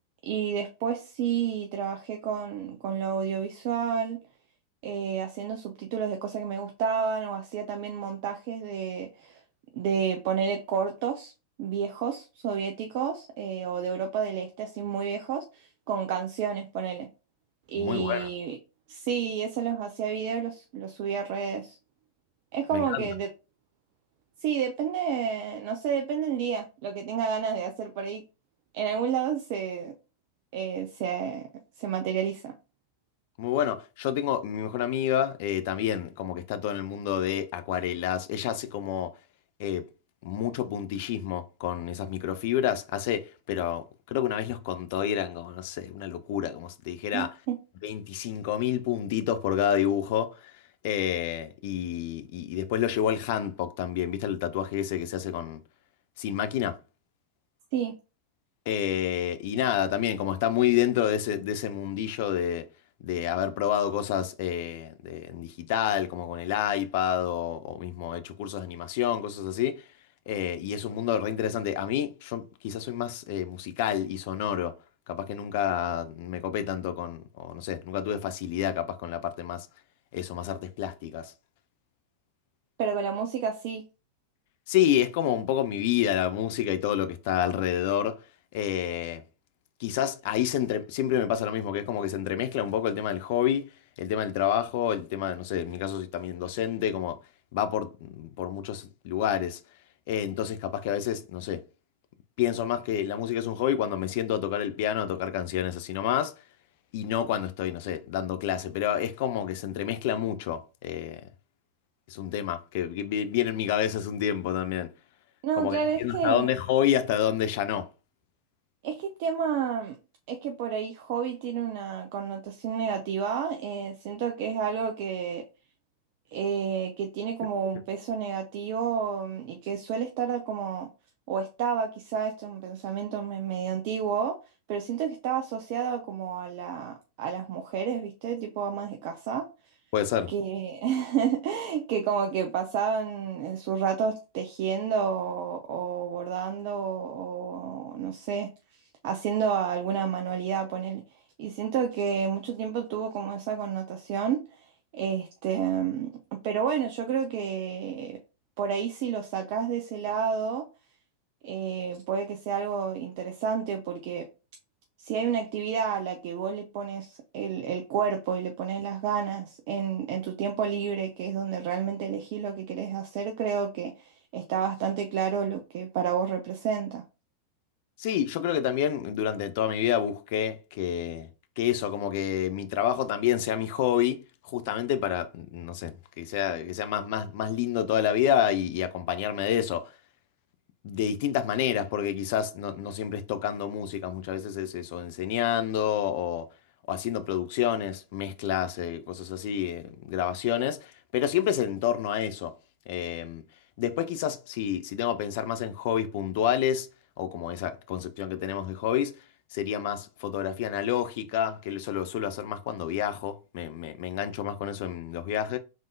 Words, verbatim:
Y después sí trabajé con, con lo audiovisual, eh, haciendo subtítulos de cosas que me gustaban, o hacía también montajes de, de poner cortos viejos soviéticos, eh, o de Europa del Este, así muy viejos, con canciones, ponele. Muy bueno. Y sí, eso los hacía videos, los, los subía a redes. Es Me como que encanta. de- sí, depende, no sé, depende el día, lo que tenga ganas de hacer por ahí. En algún lado se, eh, se, se materializa. Muy bueno. Yo tengo mi mejor amiga, eh, también, como que está todo en el mundo de acuarelas. Ella hace como eh, mucho puntillismo con esas microfibras. Hace, pero creo que una vez los contó y eran como, no sé, una locura, como si te dijera veinticinco mil puntitos por cada dibujo. Eh, y, y- y después lo llevó al handpoke también. ¿Viste el tatuaje ese que se hace con sin máquina? Sí, Eh, y nada, también como está muy dentro de ese, de ese mundillo de, de haber probado cosas eh, de- en digital, como con el iPad o, o mismo hecho cursos de animación, cosas así. Eh, y es un mundo re interesante. A mí, yo quizás soy más eh, musical y sonoro. Capaz que nunca me copé tanto con, o no sé, nunca tuve facilidad capaz con la parte más, eso, más artes plásticas. pero con la música sí. Sí, es como un poco mi vida, la música y todo lo que está alrededor. Eh, quizás ahí se entre- siempre me pasa lo mismo, que es como que se entremezcla un poco el tema del hobby, el tema del trabajo, el tema, no sé, en mi caso soy también docente, como va por, por muchos lugares. Eh, entonces capaz que a veces, no sé, pienso más que la música es un hobby cuando me siento a tocar el piano, a tocar canciones así nomás, y no cuando estoy, no sé, dando clase, pero es como que se entremezcla mucho. Eh, es un tema que, que vi- viene en mi cabeza hace un tiempo también. No, Como que claro, es entiendo hasta dónde es que, hobby y hasta dónde ya no. es que el tema, es que por ahí hobby tiene una connotación negativa. Eh, siento que es algo que, eh, que tiene como un peso negativo, mm, y que suele estar como, o estaba quizá, esto es un pensamiento me- medio antiguo, pero siento que estaba asociado como a la, a las mujeres, ¿viste? Tipo amas de casa. Puede ser. que, que como que pasaban en sus ratos tejiendo o, o bordando o no sé, haciendo alguna manualidad, poner. Y siento que mucho tiempo tuvo como esa connotación. Este, pero bueno, yo creo que por ahí si lo sacás de ese lado, eh, puede que sea algo interesante porque si hay una actividad a la que vos le pones el, el cuerpo y le pones las ganas en, en tu tiempo libre, que es donde realmente elegís lo que querés hacer, creo que está bastante claro lo que para vos representa. Sí, yo creo que también durante toda mi vida busqué que, que eso, como que mi trabajo también sea mi hobby, justamente para, no sé, que sea, que sea más, más, más lindo toda la vida y, y acompañarme de eso. De distintas maneras, porque quizás no, no siempre es tocando música, muchas veces es eso, enseñando o, o haciendo producciones, mezclas, eh, cosas así, eh, grabaciones, pero siempre es en torno a eso. Eh, después quizás si, si tengo que pensar más en hobbies puntuales, o como esa concepción que tenemos de hobbies, sería más fotografía analógica, que eso lo suelo hacer más cuando viajo, me, me me engancho más con eso en los viajes.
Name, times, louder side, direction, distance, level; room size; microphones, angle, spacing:
voice 1, 0.2-4.2 4.8-9.4 9.7-11.3 11.6-17.1 17.7-18.6 18.9-21.8 22.5-23.3 24.4-28.2 28.7-29.9 30.5-31.4 31.8-32.5 47.1-47.6 57.7-57.9 82.8-83.8 115.4-116.5 118.8-120.0 120.3-125.4 126.3-130.9 131.3-134.4 134.7-139.5 140.3-148.5 149.0-151.0 151.4-154.4 154.9-156.1 156.4-158.2 158.6-160.6 161.4-164.3 165.0-177.0, right 7 dB, 45° right, 0.6 m, -30 dB
voice 2, 17.8-18.3 22.7-23.1 33.4-39.1 39.6-39.8 40.2-47.3 47.8-50.3 50.8-55.6 56.2-56.8 58.7-62.6 63.0-69.8 70.3-74.7 75.1-79.7 80.1-81.3 84.7-88.2 88.5-89.2 89.8-93.7 94.0-97.2 97.5-99.6 100.1-101.6 102.4-106.3 106.9-111.2 112.1-114.9 115.6-117.9 139.9-140.3 178.0-181.3 181.6-189.9 190.8-196.5 196.9-202.5 202.9-203.4 203.8-206.9 207.2-209.2 209.5-215.6, left 10 dB, 50° left, 0.6 m, -28 dB
5.1 x 3.6 x 2.6 m
figure-of-eight pair, 90°, 0 cm